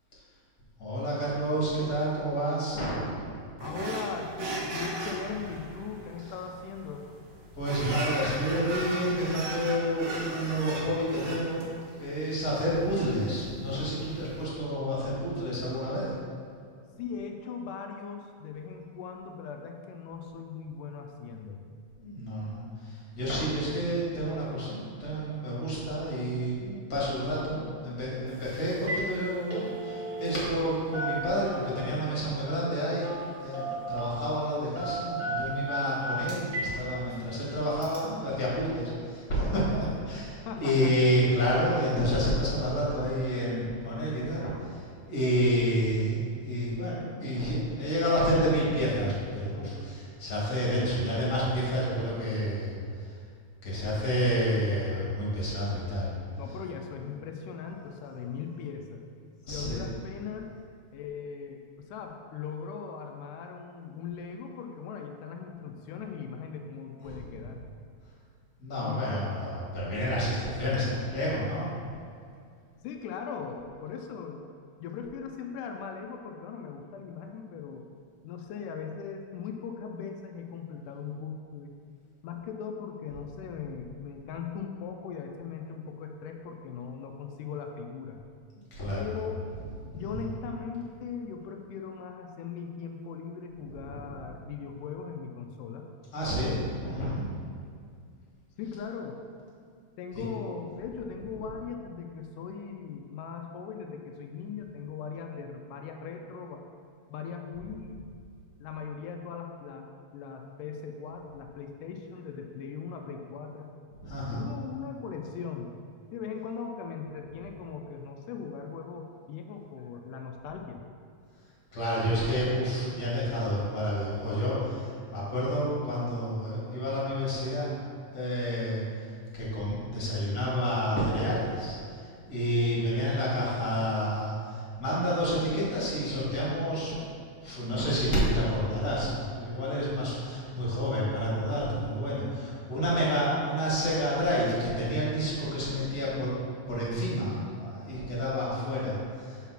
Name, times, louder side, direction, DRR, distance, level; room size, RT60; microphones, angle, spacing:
voice 1, 0.8-3.4 7.5-11.7 12.0-16.1 22.0-22.6 23.2-44.5 45.1-52.7 53.6-56.1 59.4-59.8 68.6-71.7 88.7-89.0 93.9-94.0 96.1-97.2 100.1-100.3 114.0-114.4 121.7-127.7 128.1-128.8 129.3-131.8 132.3-137.1 137.4-146.4 146.7-149.4, equal, 35° left, -7 dB, 2.0 m, -29 dB
voice 2, 3.6-7.0 17.0-21.6 40.5-41.0 56.4-59.0 59.5-60.5 60.9-67.6 68.8-69.2 72.8-74.5 74.8-77.9 78.2-82.0 82.2-88.2 88.9-89.4 89.9-95.9 98.6-99.2 100.0-106.7 107.1-108.1 108.6-109.9 110.1-113.7 114.3-115.7 116.1-120.8 125.3-125.4, left 6 dB, 90° left, 3 dB, 2.1 m, -39 dB
sound 1, 3.6-14.4, right 2 dB, 65° right, 1.3 m, -38 dB
Telephone, 28.3-28.4 28.7-29.1 29.3-30.6 30.9-31.9 33.0-33.3 33.5-34.2 34.7-36.7 37.1-37.2 37.8-38.0, right 1 dB, 35° right, 0.9 m, -34 dB
5.8 x 4.5 x 5.8 m, 2.2 s
omnidirectional pair, 3.6 m